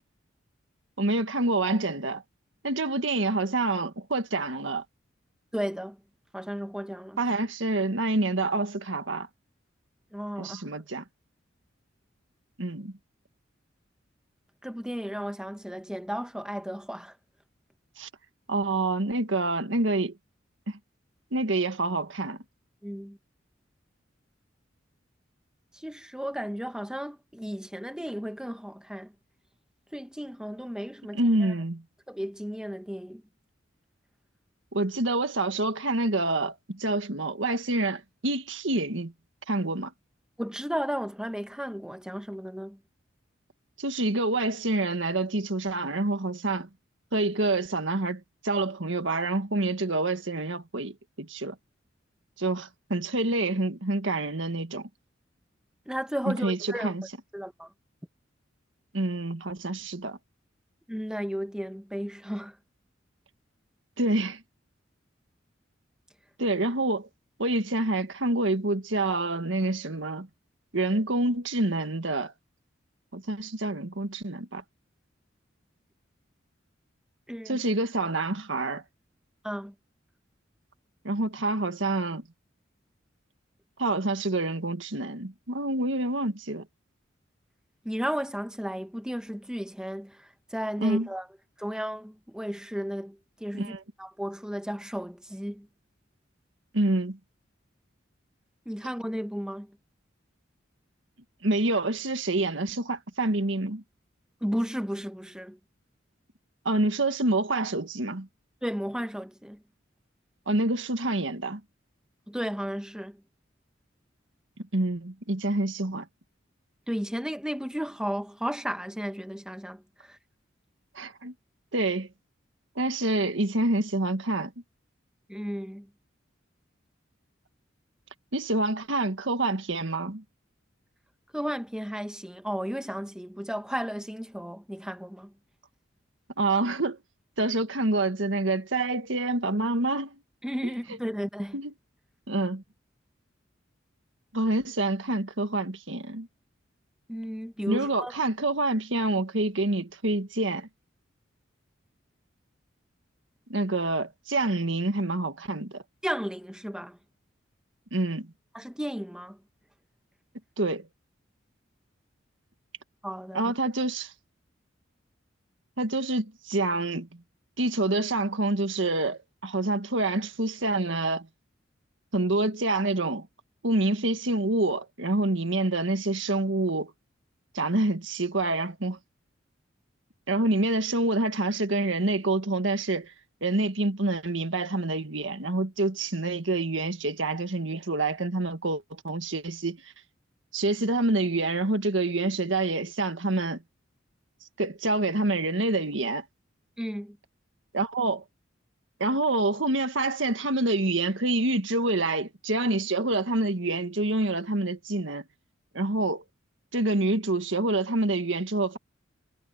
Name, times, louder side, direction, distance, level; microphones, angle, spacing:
voice 1, 1.0-2.2 2.6-4.8 7.2-9.3 10.4-11.0 12.6-12.9 18.0-18.1 18.5-20.1 20.7-20.8 21.3-22.4 31.1-31.8 34.7-39.1 39.5-39.9 43.8-46.7 47.1-51.5 52.4-54.9 56.2-57.0 58.9-60.2 64.0-64.4 66.4-67.1 67.4-70.3 70.7-72.3 73.1-74.6 77.4-78.8 81.0-82.2 83.8-86.6 90.8-91.1 93.5-93.8 96.7-97.2 101.4-103.8 106.6-108.3 110.5-111.6 114.7-116.1 120.9-121.3 121.7-122.1 122.7-124.5 128.3-130.2 136.4-137.0 137.4-140.2 140.6-140.7 141.5-141.7 142.3-142.6 144.3-146.3 147.7-150.7 153.5-155.8 157.9-158.3 160.6-160.9 163.3-164.1 165.8-167.2 167.6-171.3 172.1-173.3 173.6-176.9 177.5-179.0 180.3-183.1 183.4-189.8 190.5-193.6 194.6-196.2 197.7-198.2 199.0-205.2 205.7-206.2 206.7-208.8, right 2 dB, 75° right, 1.7 m, -27 dB
voice 2, 5.5-6.0 6.3-7.2 10.1-10.6 14.6-17.1 22.8-23.2 25.7-29.1 29.9-31.5 32.1-33.2 40.4-42.8 55.9-56.9 57.3-57.7 60.9-62.6 77.3-77.6 79.4-79.7 87.8-91.3 91.6-93.7 94.0-95.7 98.6-99.7 104.4-105.6 108.6-109.6 112.3-113.2 116.9-120.2 125.3-125.9 131.3-135.3 140.4-141.6 147.1-148.2 156.0-157.0 158.5-159.4 163.0-163.5 196.8-197.2, equal, 5° right, 1.4 m, -34 dB
head